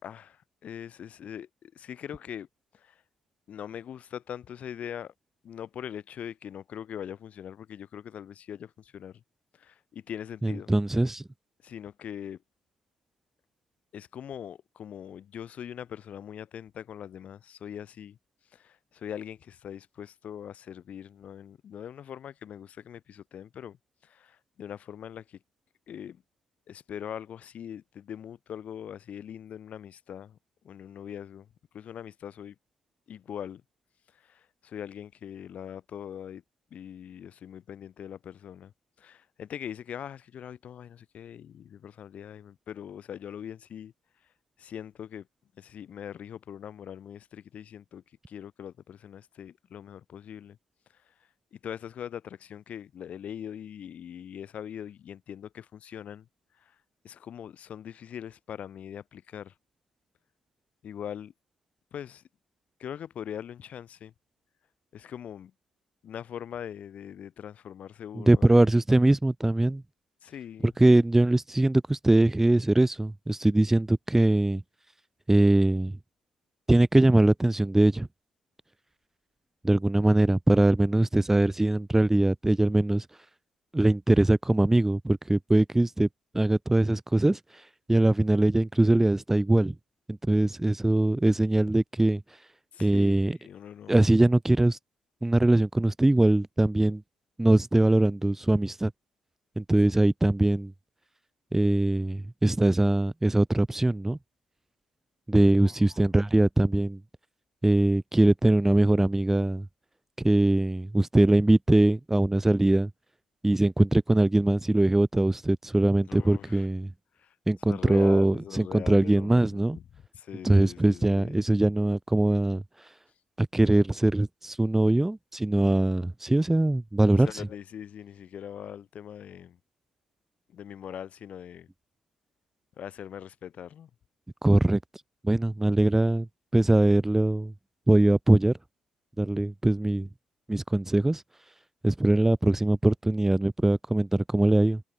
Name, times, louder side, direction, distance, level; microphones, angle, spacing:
voice 1, 0.0-2.5 2.8-2.9 3.5-5.1 5.4-9.2 9.6-10.7 11.6-12.4 13.9-18.2 18.5-23.8 24.0-25.4 25.9-26.2 26.7-30.4 30.6-31.5 31.7-32.6 33.1-33.6 34.3-36.4 36.7-38.7 39.0-43.9 44.6-45.3 45.6-50.6 51.5-56.3 57.0-59.5 60.8-61.3 61.9-62.2 62.8-64.1 64.9-65.5 66.0-68.7 70.2-70.7 92.7-94.0 105.6-106.0 116.1-116.7 117.2-117.3 117.7-119.8 120.1-121.4 127.3-129.6 130.5-131.7 132.8-133.9, left 9 dB, 50° left, 3.8 m, -41 dB
voice 2, 10.4-11.2 68.1-69.8 70.6-74.6 75.3-75.9 76.7-78.1 79.6-83.1 83.7-86.1 86.3-87.6 87.9-89.7 90.1-92.2 92.8-93.4 93.9-94.8 95.2-97.0 97.4-98.9 99.6-100.7 101.5-104.2 105.3-107.0 107.6-109.7 110.2-112.9 113.4-116.9 117.5-119.8 120.4-122.6 123.4-127.4 134.4-134.8 135.2-136.3 136.5-137.5 137.9-138.5 139.2-140.1 140.5-141.2 141.8-144.8, right 1 dB, 10° right, 1.0 m, -22 dB
figure-of-eight pair, 45°, 3 cm